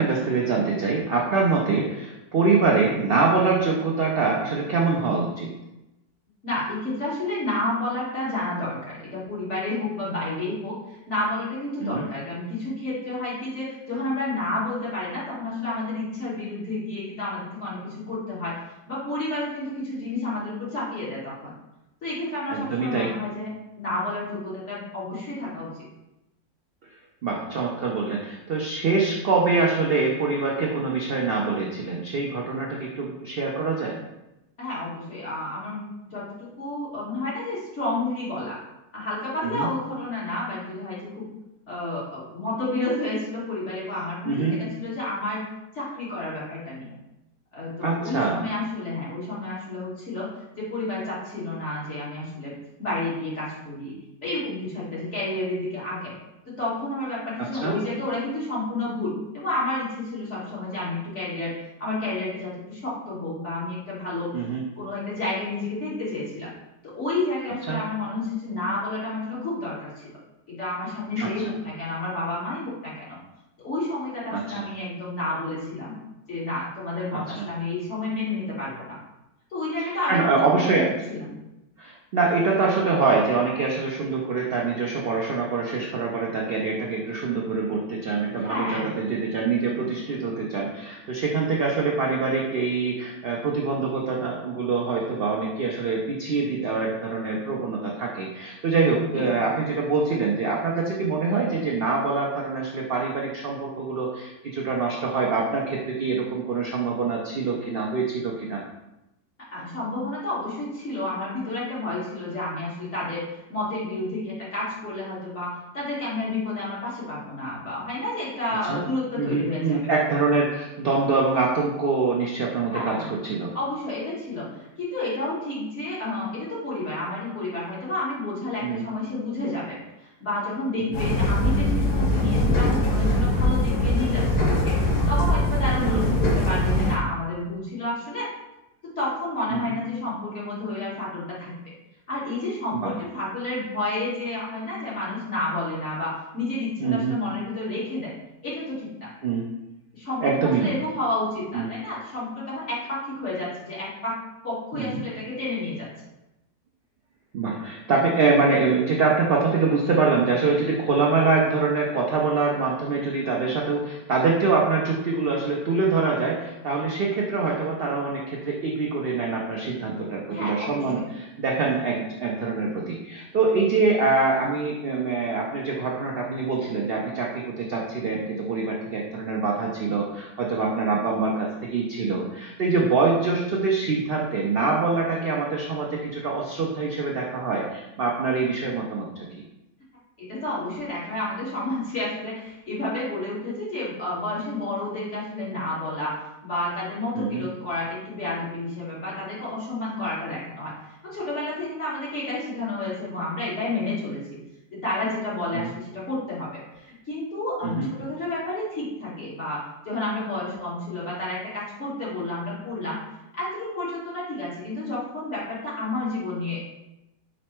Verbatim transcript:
কাছ থেকে জানতে চাই, আপনার মতে পরিবারে না বলার যোগ্যতাটা আসলে কেমন হওয়া উচিত? না, এক্ষেত্রে আসলে না বলাটা জানা দরকার। এটা পরিবারে হোক বা বাইরেই হোক, না বলাটা কিন্তু হুম, দরকার। কারণ কিছু ক্ষেত্রে হয় কি যে, যখন আমরা না বলতে পারি না, তখন আসলে আমাদের ইচ্ছার বিরুদ্ধে গিয়ে কিন্তু আমাদের থেকে অনেক কিছু করতে হয়। বা পরিবারও কিন্তু কিছু জিনিস আমাদের উপর চাপিয়ে দেয় তখন। তো এক্ষেত্রে আমার একদমই সবসময় তাই। মনে হয় যে, না বলার যোগ্যতাটা অবশ্যই থাকা উচিত। বাহ! চমৎকার বললেন। তো শেষ কবে আসলে পরিবারকে কোনো বিষয়ে না বলেছিলেন? সেই ঘটনাটা কি একটু শেয়ার করা যায়? হ্যাঁ, অবশ্যই। আ আমার যতটুকু আ মানে হয় না যে স্ট্রংলি বলা। হালকা হু, পাতলা হু, ওই ঘটনা না। বাট যদি হয় যে খুব আ আ মতবিরোধ হয়েছিল পরিবার এবং আমার হু, মধ্যে হু। সেটা ছিল যে আমার চাকরি করার ব্যাপারটা নিয়ে। আ তো ওই আচ্ছা। সময় আসলে হ্যাঁ, ওই সময় আসলে হচ্ছিল যে পরিবার চাচ্ছিল না যে আমি আসলে বাইরে গিয়ে কাজ করি। বা এরকম কিছু একটা যে ক্যারিয়ার এর দিকে আগাই। তো তখন আমার ব্যাপারটা ছিল আচ্ছা। ওই জায়গায় ওরা কিন্তু সম্পূর্ণ ভুল। এবং আমার ইচ্ছে ছিল সবসময় যে আমি একটু ক্যারিয়ার আমার ক্যারিয়ারটা যাতে একটু শক্ত হোক বা আমি একটা ভালো হু, হু। কোন একটা জায়গায় নিজেকে দেখতে চেয়েছিলাম। তো ওই জায়গায় আচ্ছা, আসলে আমার মনে হচ্ছে যে না বলাটা আমার জন্য খুব দরকার ছিল। এটা আমার সামনে যেই আচ্ছা, হোক না কেন, আমার বাবা-মাই হোক না কেন। তো ওই সময়টাতে আসলে আচ্ছা, আমি একদম না বলেছিলাম। যে না তোমাদের মত আচ্ছা। আসলে আমি এই সময় মেনে নিতে পারব না। তো ওই জায়গাটা না, আমি না, খুব অবশ্যই কনফিউজড ছিলাম। না, এটা তো আসলে হয় যে অনেকে আসলে সুন্দর করে তার নিজস্ব পড়াশোনা করে শেষ করার পরে তার ক্যারিয়ারটাকে একটু সুন্দর করে গড়তে চান। একটা ভালো হ্যাঁ, জায়গাতে একদম। যেতে চান, নিজে প্রতিষ্ঠিত হতে চান। তো সেখান থেকে আসলে পারিবারিক এই আ প্রতিবন্ধকতাটা গুলো হয়তোবা অনেককে আসলে পিছিয়ে দি দেওয়ার এক ধরনের প্রবণতা থাকে। তো যাই হোক, জি, আ জি। আপনি যেটা বলছিলেন যে আপনার কাছে কি মনে হয় যে, যে না বলার কারণে আসলে পারিবারিক সম্পর্কগুলো কিছুটা নষ্ট হয় বা আপনার ক্ষেত্রে কি এরকম কোনো সম্ভাবনা ছিল কিনা, হয়েছিল কিনা? আ সম্ভাবনা তো অবশ্যই ছিল। আমার ভিতরে একটা ভয় ছিল যে আমি আসলে তাদের মতের বিরুদ্ধে গিয়ে একটা কাজ করলে হয়তোবা তাদেরকে আমি আর বিপদে আমার পাশে পাবো না। বা হয় না যে একটা আচ্ছা। দূরত্ব হু, হু, তৈরি হয়ে হুম। যাবে। এক ধরনের দ্বন্দ্ব এবং আতঙ্ক নিশ্চয়ই আপনার মধ্যে কাজ হ্যাঁ, করছিল। অবশ্যই এটা ছিল। কিন্তু এটাও ঠিক যে আ এটা তো পরিবার, আমারই পরিবার। হয়তোবা আমি বোঝালে একটা হুম, সময় সে বুঝে যাবে। বা যখন হুম, দেখবে যে আমি যে সিদ্ধান্ত নিয়েছি এটা আমার জীবনের জন্য ভালো দেখবে নিতে হচ্ছে। তখন হয়তোবা তারা উপলব্ধি করতে পারবে যে না আমাদের ভুল ছিল আসলে। তো তখন মনে হুম, হয় হুম। না যে সম্পর্কের মধ্যে ওই আর ফাটলটা থাকবে। আর এই যে বাহ! সম্পর্কের ফাটলের ভয়ে যে হয় না যে মানুষ না বলে না বা নিজের হুম, ইচ্ছাটা হুম, আসলে মনের ভিতর রেখে দেয়, এটা তো ঠিক না। হুম। সম্পর্ক তো একদমই আসলে না। এরকম হওয়া উচিত না, হুম। তাই না? সম্পর্ক তখন একপাক্ষিক হয়ে যাচ্ছে যে এক পাক পক্ষই হুম, হুম। আসলে এটাকে টেনে নিয়ে যাচ্ছে। বাহ! তা আপনি অ্যা মানে এ যেটা আপনার কথা থেকে বুঝতে পারলাম যে আসলে যদি খোলামেলা এক ধরনের কথা বলার মাধ্যমে যদি তাদের সাথেও তাদেরকেও আপনার যুক্তিগুলো আসলে তুলে ধরা যায়, তাহলে সেক্ষেত্রে হয়তোবা তারাও অনেক ক্ষেত্রে এগ্রি করে নেন আপনার সিদ্ধান্তটার প্রতি হ্যাঁ, বা সম্মান অবশ্যই। দেখান এক এক ধরনের প্রতি। তো এই যে আ আমি এম অ্যা আপনার যে ঘটনাটা আপনি বলছিলেন যে আপনি চাকরি করতে চাচ্ছিলেন কিন্তু পরিবার থেকে এক ধরনের বাধা ছিল। হয়তোবা আপনার আব্বা-আম্মার কাছ থেকেই ছিল। তো এই যে বয়োজ্যেষ্ঠদের সিদ্ধান্তে না বলাটা কি আমাদের সমাজে কিছুটা অশ্রদ্ধা হিসেবে দেখা হয়? বা আপনার এই বিষয়ে মতামতটা কি? এটা তো অবশ্যই দেখা হয় আমাদের সমাজে আসলে এভাবে গড়ে উঠেছে যে আ বয়সে বড়দেরকে আসলে না বলা বা তাদের হু, হু, মতবিরোধ করাটা একটু বেয়াদবি হিসেবে বা তাদেরকে অসম্মান করাটা দেখানো হয়। এবং ছোটবেলা থেকে কিন্তু আমাদেরকে এটাই শিখানো হয়েছে এবং আমরা এটাই মেনে চলেছি। যে তারা যেটা বলে হু, আসলে সেটা করতে হবে। কিন্তু আ হু, হু, ছোটখাটো ব্যাপারে ঠিক থাকে বা যখন আমরা বয়স কম ছিল বা তারা একটা কাজ করতে বলল, আমরা করলাম। এতটুকু পর্যন্ত না ঠিক আছে। কিন্তু যখন ব্যাপারটা আমার জীবন নিয়ে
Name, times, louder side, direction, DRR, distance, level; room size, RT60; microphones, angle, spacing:
voice 1, 0.0-5.5 11.8-12.0 22.5-23.1 27.2-33.9 39.5-39.7 44.3-44.5 47.8-48.4 57.6-57.8 64.3-64.6 67.7-67.8 71.2-71.3 74.3-74.7 77.1-77.5 79.8-80.9 81.8-108.6 118.7-118.8 119.2-123.5 128.6-128.8 130.9-131.0 135.8-136.0 139.5-139.8 142.7-142.9 146.8-147.1 149.2-149.4 150.2-150.7 151.5-151.7 154.7-155.0 157.3-189.4 197.1-197.5 205.5-205.7 207.6-207.9, right 4 dB, 70° right, -1 dB, 0.5 m, -24 dB
voice 2, 6.4-18.5 18.9-21.5 22.0-23.5 23.8-25.7 34.6-38.6 38.9-41.2 41.7-45.4 45.7-46.9 47.5-50.3 50.5-52.5 52.8-53.9 54.2-56.1 56.5-61.5 61.8-64.3 64.8-66.5 66.8-70.1 70.5-73.2 73.6-76.0 76.3-79.0 79.5-80.8 81.1-81.4 88.4-89.1 99.1-99.3 109.5-119.8 122.7-123.1 123.5-134.8 135.1-138.3 139.0-141.5 142.1-148.1 148.4-149.1 149.9-154.2 154.4-155.9 170.3-171.0 190.2-196.2 196.4-204.4 204.7-209.6 209.9-213.0 213.3-216.6, left 2 dB, 50° left, -7 dB, 1.8 m, -30 dB
sound 1, 130.9-137.0, left 1 dB, 85° left, 1.4 m, -22 dB
5.2 x 2.1 x 4.3 m, 0.93 s
omnidirectional pair, 1.6 m